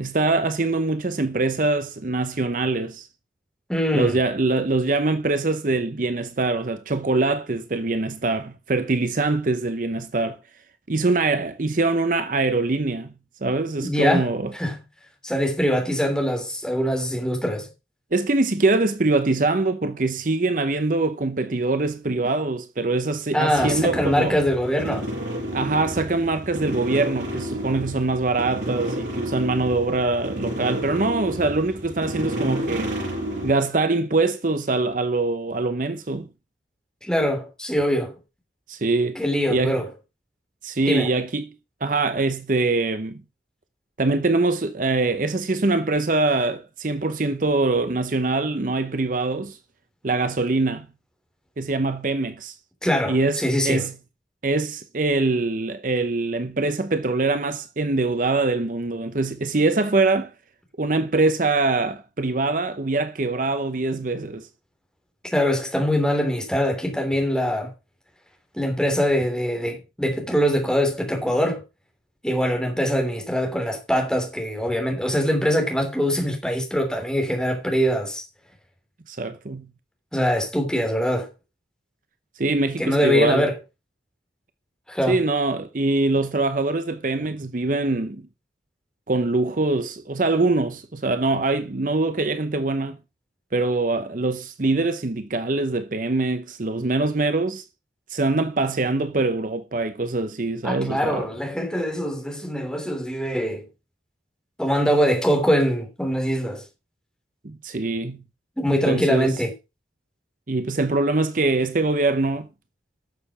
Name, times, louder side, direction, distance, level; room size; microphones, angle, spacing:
voice 1, 0.0-3.1 3.9-10.4 10.9-13.1 13.4-14.5 18.1-24.3 25.5-33.0 33.4-36.3 38.7-39.2 39.5-39.8 40.6-41.5 41.8-43.2 44.0-49.6 50.0-50.9 51.6-52.5 53.1-53.9 54.4-60.3 60.8-64.5 79.1-79.7 82.4-83.5 85.1-88.3 89.1-93.0 93.5-97.6 98.1-101.3 107.4-108.2 108.7-109.4 110.5-112.5, right 3 dB, 45° right, 0.8 m, -23 dB
voice 2, 3.7-4.2 13.8-14.3 14.5-14.8 15.2-17.7 23.3-25.1 37.0-38.2 39.1-39.9 40.8-41.1 52.8-53.9 65.3-67.7 68.5-71.6 72.2-78.2 80.1-81.3 82.8-83.5 84.9-85.2 100.6-103.7 104.6-106.6 108.6-109.5, equal, 5° left, 3.3 m, -23 dB
sound 1, 23.6-33.5, equal, 85° right, 6.6 m, -31 dB
12.5 x 6.9 x 4.8 m
head